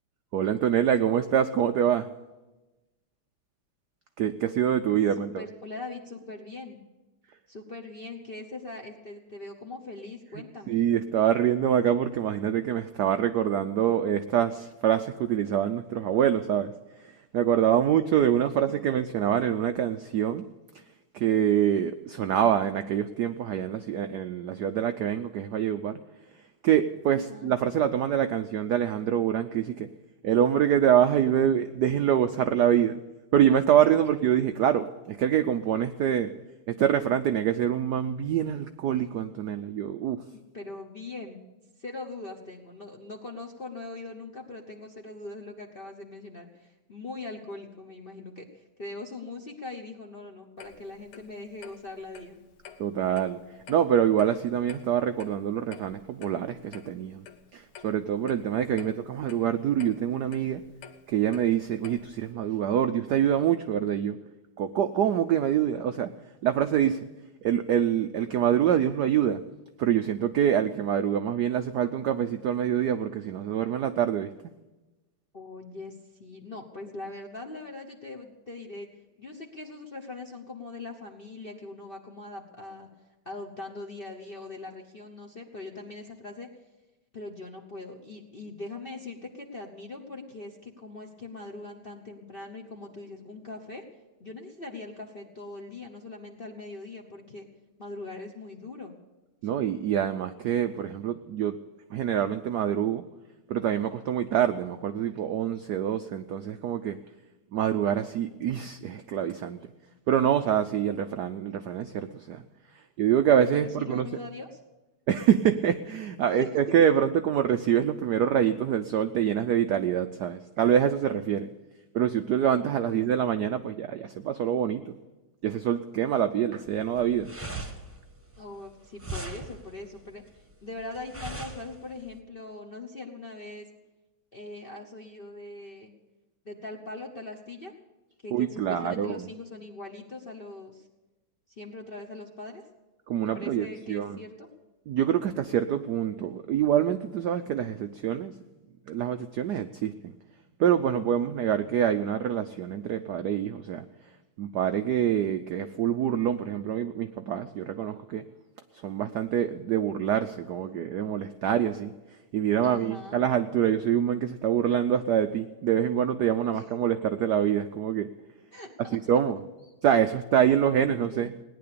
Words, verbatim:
Hola Antonella, ¿cómo estás? ¿Cómo te va? ¿Qué, qué ha sido de tu vida? Cuéntame. Súper, hola David, súper bien, súper bien. ¿Qué es esa? Este, te veo como feliz, cuéntame. Sí, estaba riéndome acá porque imagínate que me estaba recordando estas frases que utilizaban nuestros abuelos, ¿sabes? Me acordaba mucho de una frase que mencionaban en una canción que sonaba en aquellos tiempos allá en la, ci- en la ciudad de la que vengo, que es Valledupar, que pues Ajá. la frase la toman de la canción de Alejandro Burán que dice que el hombre que trabaja y bebe, déjenlo gozar la vida. Pero yo me estaba riendo porque yo dije, claro, es que el que compone este, este refrán tenía que ser un man bien alcohólico, Antonella. Yo, uff. Pero bien, cero dudas tengo. No, no conozco, no he oído nunca, pero tengo cero dudas de lo que acabas de mencionar. Muy alcohólico, me imagino que creó su música y dijo, no, no, no, para que la gente me deje gozar la vida. Total. No, pero igual así también estaba recordando los refranes populares que se tenían. Sobre todo por el tema de que a mí me toca madrugar duro. Yo tengo una amiga que ella me dice, oye, tú sí eres madrugador, Dios te ayuda mucho, ¿verdad? Y yo, "Co- co- ¿cómo que me ayuda? O sea, la frase dice, el, el, el que madruga, Dios lo ayuda. Pero yo siento que al que madruga más bien le hace falta un cafecito al mediodía porque si no se duerme en la tarde, ¿viste? Oye, sí, no, pues la verdad, la verdad yo te, te diré, yo sé que esos refranes son como de la familia, que uno va como adap- a- adoptando día a día o de la región, no sé, pero yo también esa frase, pero yo no puedo. Y, y déjame decirte que te admiro porque es que cómo es que madrugan tan temprano y como tú dices, un café, yo necesitaría el café todo el día, no solamente al mediodía, porque madrugar es muy duro. ¿No? Y, y además que, por ejemplo, yo generalmente madrugo, pero también me acuesto muy tarde, me acuesto tipo once doce entonces como que madrugar así ¡is! Es esclavizante. Pero no, o sea, sí, el refrán, el refrán es cierto, o sea, yo digo que a veces es porque ¿Decirle uno se... duda a Dios? Ah, es, es que de pronto como recibes los primeros rayitos del sol te llenas de vitalidad, ¿sabes? Tal vez a eso se refiere. Pero si tú te levantas a las diez de la mañana, pues ya, ya se pasó lo bonito. Ya ese sol quema la piel, ese ya no da vida. Oh, sí, por eso, por eso. Pero de verdad hay tantas frases, por ejemplo, no sé si alguna vez eh, has oído de, de tal palo, tal astilla, que, que Uy, supuestamente los claro. hijos son igualitos a los, siempre otra vez a los padres. Como ¿Te una parece que es proyección. cierto? Yo creo que hasta cierto punto. Igualmente tú sabes que las excepciones, las excepciones existen, pero pues no podemos negar que hay una relación entre padre e hijo. O sea, un padre que, que es full burlón, por ejemplo, mi- mis papás, yo reconozco que son bastante de burlarse, como que de molestar y así. Y mírame a mí, a Ajá. las alturas, yo soy un man que se está burlando hasta de ti. De vez en cuando te llamo nada más que a molestarte la vida. Es como que así somos. O sea, eso está ahí en los genes, no sé.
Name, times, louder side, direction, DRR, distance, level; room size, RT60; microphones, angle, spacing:
voice 1, 0.3-2.1 4.2-5.4 10.7-16.7 17.0-20.5 21.1-26.0 26.6-29.9 30.2-33.0 33.3-36.3 36.7-40.2 52.8-53.4 53.7-57.2 57.5-60.6 61.1-64.2 64.6-66.1 66.4-67.0 67.4-69.4 69.8-74.3 99.4-101.6 101.9-103.1 103.5-107.0 107.5-109.6 110.1-112.4 113.0-114.1 115.1-121.5 121.9-125.0 125.4-127.3 138.3-139.3 143.1-144.2 144.9-148.3 148.9-150.1 150.6-153.9 154.4-158.2 158.8-161.9 162.3-168.1 168.8-169.4 169.8-171.3, right 9 dB, 80° right, 9 dB, 0.9 m, -25 dB
voice 2, 5.2-6.8 7.5-10.8 18.5-18.8 27.1-27.5 40.3-41.5 41.8-52.4 75.3-78.9 79.2-82.9 83.2-86.5 87.1-93.8 94.2-97.5 97.8-99.0 113.6-114.6 116.3-116.5 122.8-123.0 128.4-133.7 134.3-135.9 136.4-137.7 138.2-140.9 141.6-142.6 143.2-144.5 162.6-163.2 166.5-166.6 168.5-169.0 170.8-171.3, left 2 dB, 40° left, 2 dB, 0.8 m, -41 dB
Clock, 50.6-62.3, left 7 dB, 75° left, 1.9 m, -50 dB
sound 1, 126.7-132.2, right 2 dB, 10° right, 1.0 m, -40 dB
18.0 x 10.5 x 6.8 m, 1.1 s
omnidirectional pair, 2.4 m